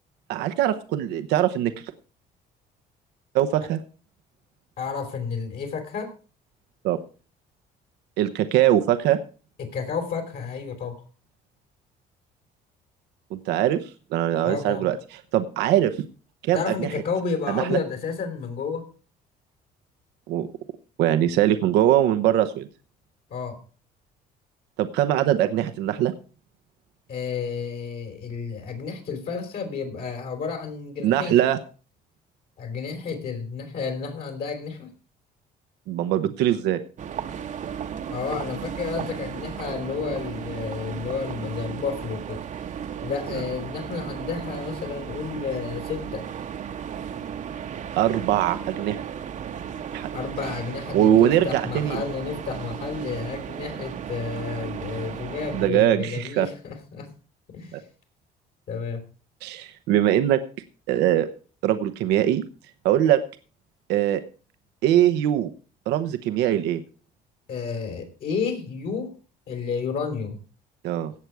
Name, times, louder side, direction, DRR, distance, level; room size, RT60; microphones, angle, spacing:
voice 1, 0.3-1.7 3.3-3.8 6.8-7.0 8.2-9.2 13.3-13.8 14.1-15.0 15.3-15.9 16.4-16.9 17.5-17.8 20.3-20.5 21.0-22.7 24.8-26.1 31.0-31.6 35.9-36.8 48.0-49.0 49.9-50.1 50.9-52.0 55.5-56.5 57.7-57.8 59.4-60.4 60.9-61.3 61.6-62.4 62.8-63.2 63.9-64.2 64.8-65.5 65.9-66.8 70.8-71.1, right 12 dB, 90° right, 8 dB, 1.0 m, -21 dB
voice 2, 4.8-6.1 9.6-11.0 14.4-14.9 16.5-18.9 23.3-23.6 27.1-31.4 32.6-34.9 38.1-42.4 43.0-46.3 50.1-57.1 57.5-57.8 58.7-59.0 67.5-69.1 69.5-70.4, left 5 dB, 65° left, 5 dB, 4.4 m, -31 dB
sound 1, 37.0-55.7, right 8 dB, 45° right, 1.0 m, -35 dB
17.0 x 7.0 x 4.8 m, 0.37 s
cardioid pair, 110°, 17 cm